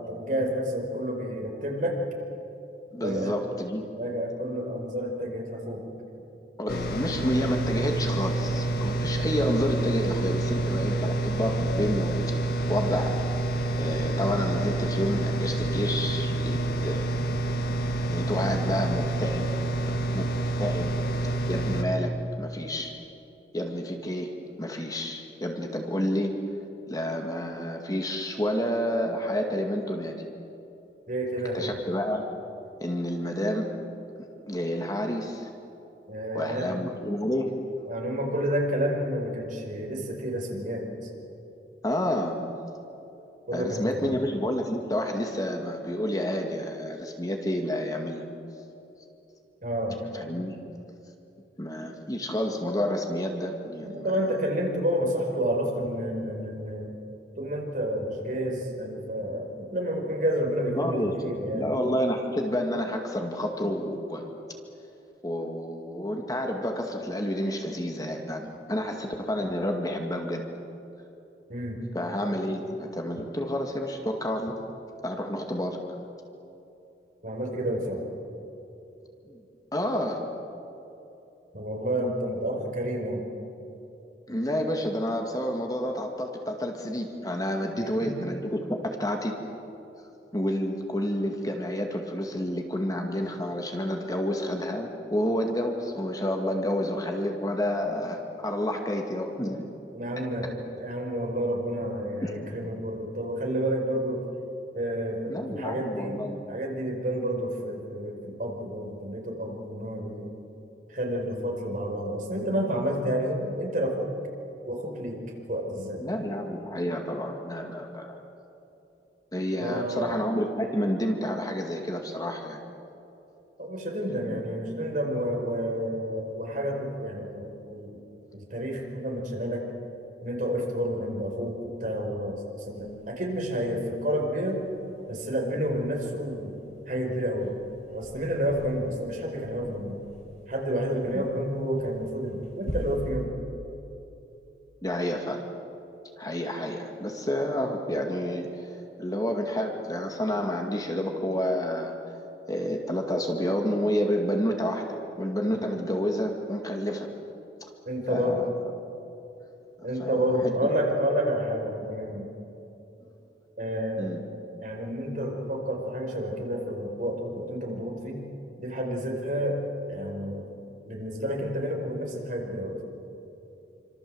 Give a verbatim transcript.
الجهاز نفسه كله بيرتب لك، فجأة بالظبط. فجأة كل الأنظار اتجهت لفوق. مش هي ما اتجهتش خالص، مش هي انظار اتجهت لحاجه، بس انت بقيت ركبت بقى في الدنيا وبقيت في وضع. آه، طبعا انا نزلت في يوم من اجازه الجيش، لقيت لقيته قاعد بقى مكتئب مكتئب. يا ابني مالك؟ مفيش. يا ابني فيك ايه؟ مفيش. يا ابني تقول لي لا، مفيش ولا حياة لمن تنادي. ليه كده يا اكتشفت باشا؟ بقى ان المدام جاي لها عريس آه، واهلها يعني موافقين عليه. يعني هما كل ده الكلام ما كانش لسه فيه رسميات، اه. كله كان رسميات مين يا باشا؟ بقول لك لسه واحد لسه ما بيقول يا هادي، رسميات ايه اللي هيعملها؟ اه. فاهمني؟ ما فيش خالص موضوع الرسميات ده يعني طبعا انت ما. كلمت بقى ونصحته وعرفته ان ان ان إن طول ما انت مش جاهز يعني، فلما بكون جاهز ربنا بيكون خالص. بكتير لا يعني. والله انا حسيت بقى ان انا هكسر بخاطره و... و... وانت عارف بقى كسرة القلب دي مش لذيذة يعني. انا حسيت فعلا ان الرب بيحبها بجد. امم. فهعمل ايه؟ هتعمل إيه؟ قلت له خلاص يا باشا توكل على الله، تعال نروح نخطب لك. وعملت كده بالفعل. اه. طب والله انت انت اخ كريم اهو. لا يا باشا، ده انا بسبب الموضوع ده اتعطلت بتاع ثلاث سنين. انا مديته ايه؟ ده انا اديته الشقه بتاعتي وكل الجمعيات والفلوس اللي كنا عاملينها علشان انا اتجوز خدها، وهو اتجوز وما شاء الله اتجوز وخلف، وانا على الله حكايتي اهو. يا عم يا عم والله ربنا يكرمك برضه. طب خلي بالك برضه، آه، لا في يا الحاجات عم دي والله. الحاجات دي بتبان برضه في في في الاب برضه، تربيه الاب ان هو بيخلي الاخوات لبعضها. اصل انت مهما عملت يعني انت اخوك واخوك ليك في وقت الزمن. لا يا عم الحقيقه طبعا، لا لا لا. هي بصراحه انا عمري في حياتي ما ندمت على حاجه زي كده بصراحه يعني. طب مش هتندم يعني، مش هتندم و... و... وحاجة يعني التاريخ تفضل متشالة لك إن أنت وقفت برضه جنب أخوك وبتاع و- أكيد مش هيفكرك بيها، بس لا، بينه وبين نفسه حاجة كبيرة أوي. أصل مين اللي واقف جنبه؟ أصل مش حد كان واقف جنبه، الحد الوحيد اللي كان واقف جنبه هو كان المفروض إن أنت اللي واقف جنبه. دي حقيقه فعلا، حقيقه حقيقه. بس آه، يعني اللي هو بنحاول يعني. أصل انا ما عنديش يا دوبك هو ثلاثة صبيان وهي بنوتة واحدة، والبنوتة متجوزة ومخلفة. ف... أنت برضه أنت برضه فحتة. أقول لك أقول لك على حاجة كمان. مم. آه، يعني ان انت تفكر في حاجه شبه كده في وقت كنت انت مضغوط فيه، دي في حد ذاتها يعني بالنسبه لك انت بينك وبين نفسك حاجه كبيره أوي.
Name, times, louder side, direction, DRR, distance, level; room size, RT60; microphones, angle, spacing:
voice 1, 0.1-2.0 3.0-3.3 4.0-5.8 31.1-31.9 36.1-36.7 37.9-41.1 43.5-44.2 49.6-50.0 53.8-56.9 57.4-61.7 71.5-71.8 77.2-78.0 81.5-83.2 87.7-88.1 99.9-104.2 104.7-106.2 106.5-110.3 110.9-114.1 114.7-115.2 115.5-116.0 119.6-120.2 123.6-128.0 128.3-129.7 130.2-134.6 135.1-136.6 136.9-137.5 137.9-139.9 140.5-143.3 157.8-158.4 159.8-162.3 163.6-164.2 164.6-168.2 168.6-169.6 169.9-170.5 170.9-172.8, equal, 50° right, 1 dB, 5.1 m, -30 dB
voice 2, 2.9-3.9 6.6-12.2 12.7-13.2 13.8-17.1 18.1-19.5 20.1-20.3 20.6-20.9 21.5-22.9 23.5-26.4 26.9-30.2 31.5-32.2 32.8-33.7 34.5-35.5 36.3-37.6 41.8-42.4 43.5-48.2 50.1-50.6 51.6-54.2 60.8-61.1 61.5-64.3 65.2-70.4 71.9-74.6 75.0-75.8 79.3-79.4 79.7-80.3 84.3-89.4 90.3-99.6 102.2-102.3 105.3-106.4 116.0-118.2 119.3-122.6 124.1-124.4 141.1-141.5 144.8-145.4 146.2-148.7 149.0-152.0 152.5-154.9 155.2-157.1 158.1-158.5 160.0-160.2 164.0-164.2, equal, 20° left, 3 dB, 2.2 m, -29 dB
sound 1, 6.7-21.8, right 2 dB, 60° left, 2.0 m, -28 dB
sound 2, 132.8-143.2, equal, 45° left, 4.1 m, -44 dB
27.5 x 26.0 x 7.9 m, 2.9 s
head